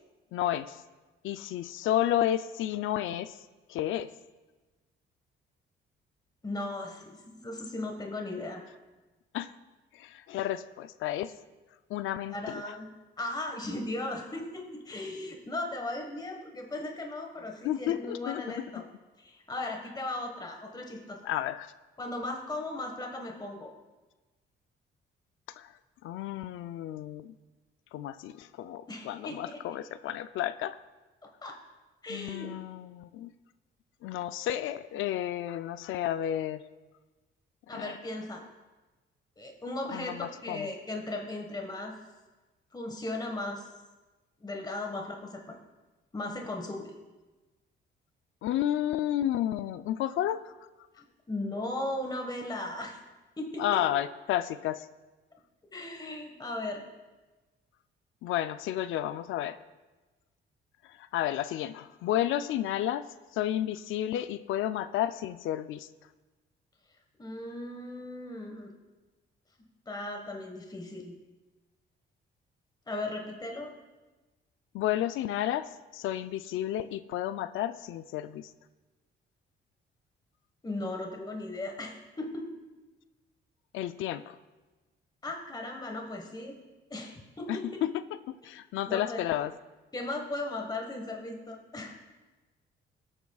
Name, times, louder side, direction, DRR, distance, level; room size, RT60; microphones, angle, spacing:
voice 1, 0.3-0.8 1.2-3.3 3.7-4.1 9.3-9.5 9.9-11.3 11.9-12.7 17.6-18.7 21.3-21.7 25.6-25.7 26.0-27.3 27.9-30.8 32.1-33.3 34.0-36.6 37.7-37.9 39.9-40.7 48.4-50.5 53.6-54.9 58.2-59.6 61.0-63.0 63.3-65.9 74.7-78.5 83.7-84.4 87.5-87.9 88.4-89.5, left 12 dB, 80° left, 13 dB, 0.5 m, -31 dB
voice 2, 6.4-8.6 12.3-12.9 13.2-18.8 19.2-21.2 22.0-23.7 28.9-29.8 31.2-31.6 32.0-32.5 37.7-38.4 39.4-41.9 42.7-43.7 44.4-45.6 46.1-46.9 51.3-53.0 53.4-53.8 55.7-56.8 67.2-68.7 69.9-71.1 72.9-73.7 80.6-82.5 85.2-86.6 86.9-87.8 88.9-89.2 89.9-92.0, left 2 dB, 20° left, 2 dB, 1.5 m, -37 dB
18.5 x 8.8 x 2.4 m, 1.2 s
cardioid pair, 90°, 20 cm